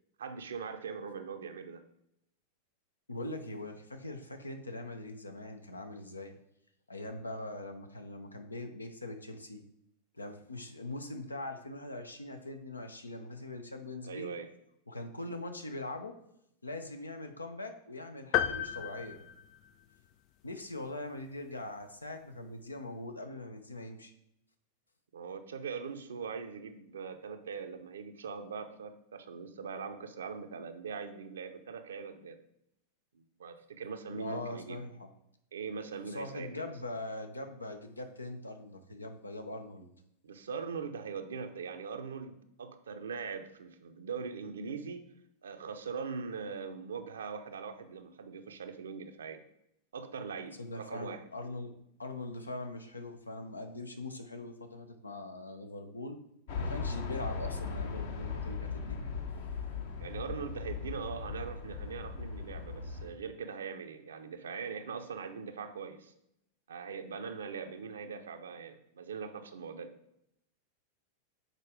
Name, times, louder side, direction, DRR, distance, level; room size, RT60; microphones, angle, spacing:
voice 1, 0.2-1.8 14.0-14.5 25.1-32.4 33.1-34.8 35.5-36.7 40.2-45.1 45.4-49.4 49.9-51.2 60.0-66.1 66.7-69.9, right 5 dB, 65° right, 7 dB, 0.7 m, -41 dB
voice 2, 3.1-6.4 6.9-9.6 10.1-14.4 14.9-16.1 16.6-19.2 20.4-24.1 34.1-35.1 36.1-39.9 50.6-51.7 52.0-56.2 56.6-59.0, left 2 dB, 80° left, 6 dB, 0.8 m, -42 dB
sound 1, 18.3-20.1, left 11 dB, 40° left, 0.4 m, -33 dB
sound 2, 56.5-63.1, left 5 dB, 55° left, 1.0 m, -38 dB
6.6 x 4.5 x 4.8 m, 0.78 s
figure-of-eight pair, 90°, 0 cm